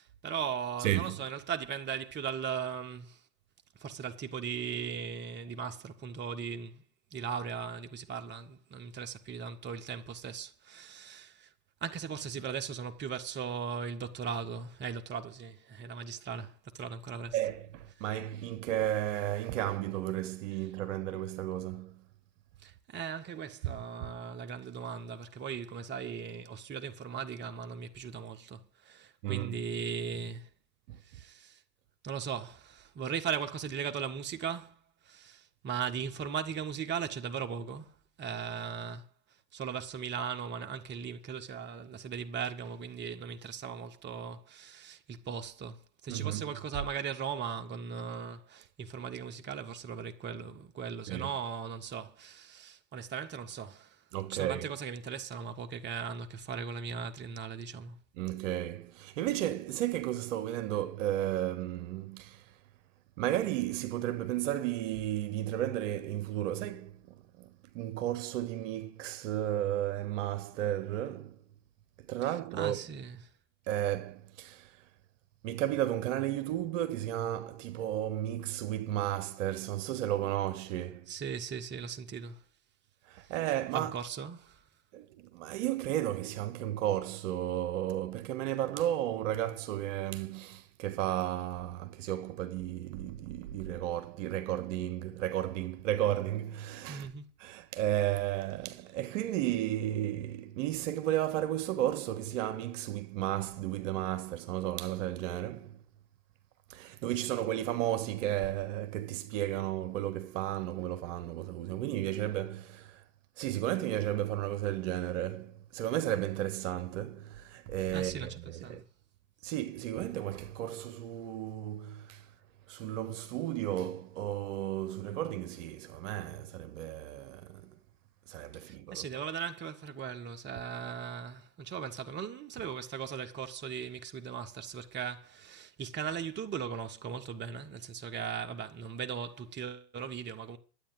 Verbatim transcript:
Però non lo Sì. so, in realtà dipende di più dal, forse dal tipo di, di master, appunto, di, di laurea di cui si parla. Non mi interessa più di tanto il tempo stesso. Anche se forse sì, per adesso sono più verso il dottorato. Eh, il dottorato sì, è la magistrale, il dottorato ancora presto. Eh, ma in in che, in che ambito vorresti intraprendere questa cosa? Eh, anche questa è la grande domanda, perché poi, come sai, ho studiato informatica, ma non mi è piaciuta molto. Mm. Quindi, non lo so, vorrei fare qualcosa di legato alla musica, ma di informatica musicale c'è davvero poco. Eh, solo verso Milano, ma anche lì credo sia la sede di Bergamo, quindi non mi interessava molto il posto. Se ci fosse Mhm. qualcosa magari a Roma con eh, informatica musicale, forse proverei quello, quello. Se Sì. no, non so. Onestamente non so. Ci Ok. sono tante cose che mi interessano, ma poche che hanno a che fare con la mia triennale, diciamo. Ok. Invece, sai che cosa stavo vedendo? Ehm, magari si potrebbe pensare di, di intraprendere in futuro, sai, un corso di mix eh, e master. Tra Ah, l'altro, sì. eh, mi è capitato un canale YouTube che si chiama tipo Mix with Masters, non so se lo conosci. Sì, sì, sì, l'ho sentito. Eh, È un ma corso? Ma io credo che sia anche un corso, perché me ne parlò un ragazzo che, che fa, che si occupa di, di- di record- di recording, recording, recording. Mhm. Eh, e quindi mi disse che voleva fare questo corso che si chiama Mix with Mast, with the Masters, non lo so, una cosa del genere, dove ci sono quelli famosi che, che ti spiegano quello che fanno, come lo fanno, cosa usano. Quindi mi piacerebbe, sì, sicuramente mi piacerebbe fare una cosa del genere. Secondo me sarebbe interessante. Ah, sì, non ci ho pensato. Eh, sì, sicuramente qualche corso su, sull'home studio o sul recording, sì, secondo me sarebbe, sarebbe Eh sì, figo. devo vedere anche per fare quello, se... Non ci avevo pensato, non sapevo questa cosa del corso di Mix with the Masters, perché il canale YouTube lo conosco molto bene, nel senso che, vabbè, non vedo tutti i loro video, ma comunque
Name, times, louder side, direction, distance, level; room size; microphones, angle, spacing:
voice 1, 0.0-3.2 3.7-6.8 7.1-11.5 11.8-17.4 22.6-30.5 31.1-31.6 32.0-34.8 35.0-39.0 39.5-54.0 54.3-57.9 72.5-73.2 81.1-82.4 83.2-83.3 83.7-84.6 96.9-97.2 117.9-118.8 128.6-140.6, right 7 dB, 20° right, 1.7 m, -38 dB
voice 2, 0.8-1.2 17.3-22.0 29.2-29.6 30.9-31.0 46.1-46.4 51.1-51.3 54.1-54.7 58.2-62.5 63.2-71.4 72.0-72.8 73.7-74.8 75.4-81.1 83.1-83.9 84.9-97.1 97.4-105.8 106.7-113.0 113.4-118.8 119.4-122.3 122.7-127.7 128.3-129.1, right 13 dB, 50° right, 1.5 m, -33 dB
12.5 x 8.9 x 9.5 m
figure-of-eight pair, 105°, 49 cm